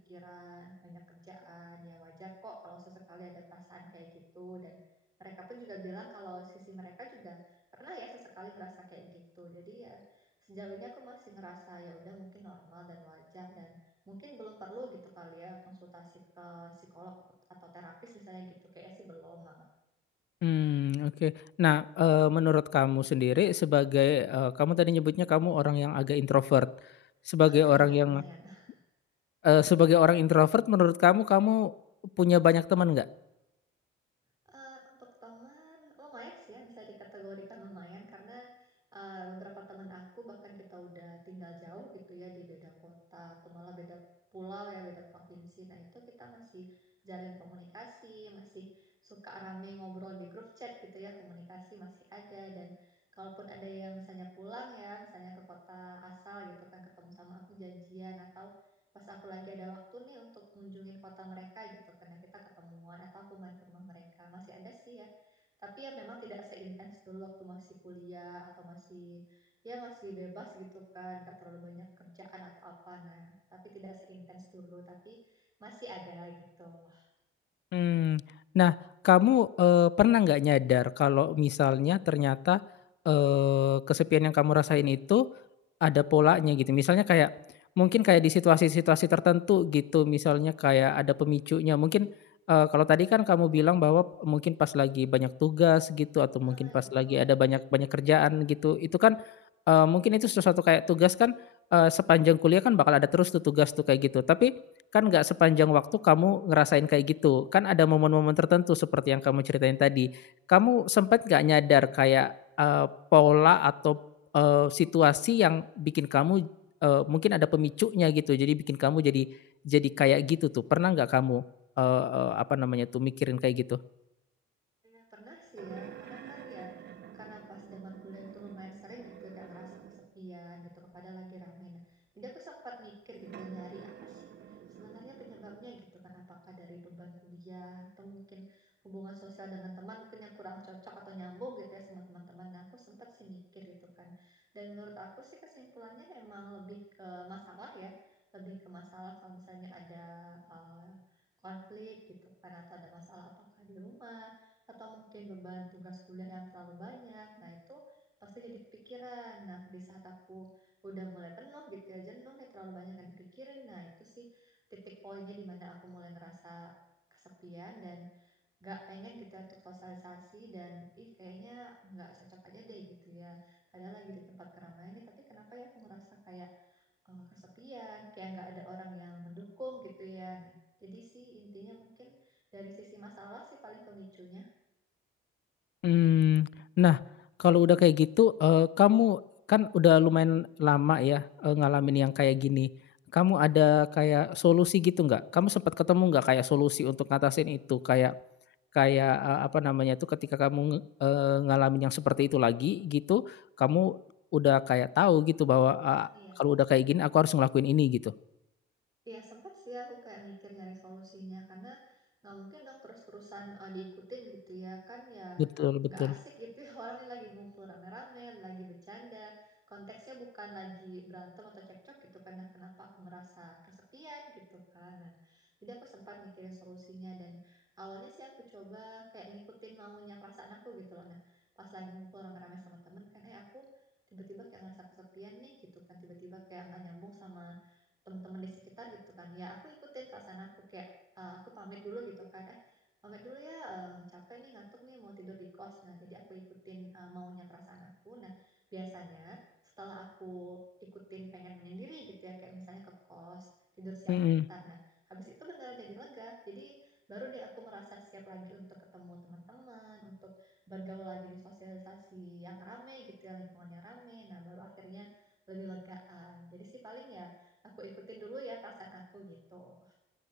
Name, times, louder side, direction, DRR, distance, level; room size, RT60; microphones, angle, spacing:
voice 1, 0.1-4.8 5.2-17.1 17.6-19.7 27.5-28.8 34.4-44.0 44.3-58.5 58.9-77.1 96.4-97.3 124.8-166.7 167.1-168.4 168.6-180.5 180.8-184.5 206.0-206.4 209.0-215.4 215.9-233.8 234.1-249.4 249.8-250.6 250.9-253.5 253.8-258.7 258.9-269.9, right 1 dB, 20° right, 2 dB, 3.3 m, -48 dB
voice 2, 20.4-21.3 21.6-26.7 27.3-28.2 29.4-31.7 32.2-33.1 77.7-78.2 78.5-78.8 79.0-82.6 83.1-85.3 85.8-87.3 87.8-92.1 92.5-99.2 99.7-101.3 101.7-104.5 104.9-110.1 110.5-114.0 114.3-116.5 116.8-119.3 119.6-121.4 121.8-123.8 185.8-186.5 186.8-187.0 187.4-189.2 189.5-192.7 193.1-198.1 198.7-204.0 204.3-206.1 206.4-208.1 215.4-216.1 254.1-254.4, left 12 dB, 60° left, 20 dB, 0.5 m, -24 dB
sound 1, 125.5-130.2 130.9-131.0 133.1-135.8, right 9 dB, 55° right, 0.7 m, -49 dB
17.5 x 10.0 x 8.2 m, 0.97 s
cardioid pair, 90°, 20 cm